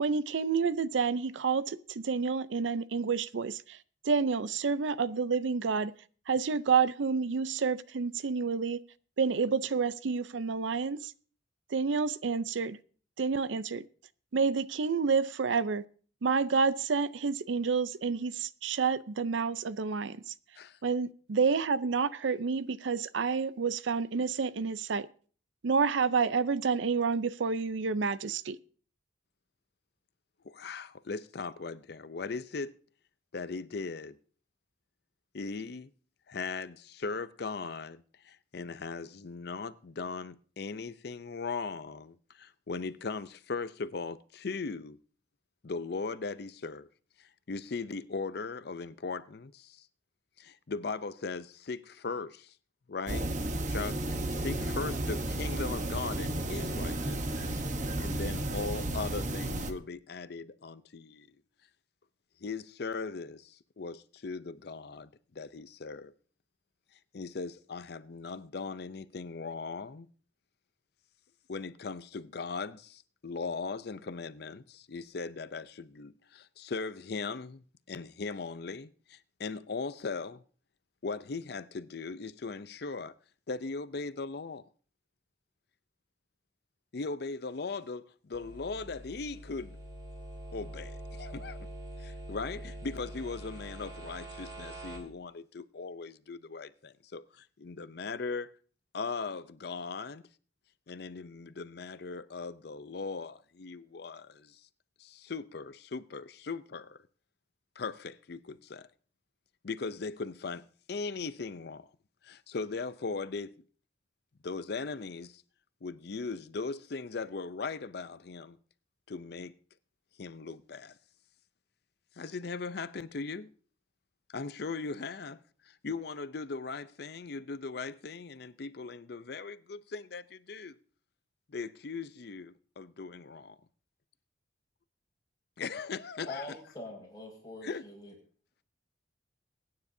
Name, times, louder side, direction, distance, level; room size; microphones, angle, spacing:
voice 1, 0.0-3.8 4.0-5.9 6.3-8.8 9.2-11.1 11.7-12.8 13.2-13.8 14.3-15.8 16.2-20.3 20.8-25.1 25.6-28.6, right 5 dB, 85° right, 0.5 m, -29 dB
voice 2, 30.4-32.7 33.3-34.2 35.3-35.9 36.3-45.0 45.6-46.9 47.2-49.9 50.4-52.5 52.9-53.3 53.7-57.6 58.0-61.4 62.4-66.1 67.1-70.1 71.5-80.4 81.0-83.1 83.5-84.6 86.9-89.7 90.5-91.7 92.0-98.5 98.9-100.3 100.9-104.6 105.0-107.0 107.8-108.9 109.6-111.9 112.2-113.5 114.4-115.4 115.8-118.6 119.1-119.5 120.2-120.9 122.2-123.5 124.3-125.4 125.7-130.8 131.5-133.6 135.6-136.5 137.6-137.9, left 4 dB, 60° left, 0.5 m, -39 dB
sound 1, 53.1-59.7, right 1 dB, 40° right, 1.1 m, -33 dB
sound 2, 88.3-95.0, equal, 20° right, 2.7 m, -44 dB
voice 3, 136.3-138.1, left 2 dB, 20° left, 5.2 m, -43 dB
23.0 x 9.6 x 2.7 m
head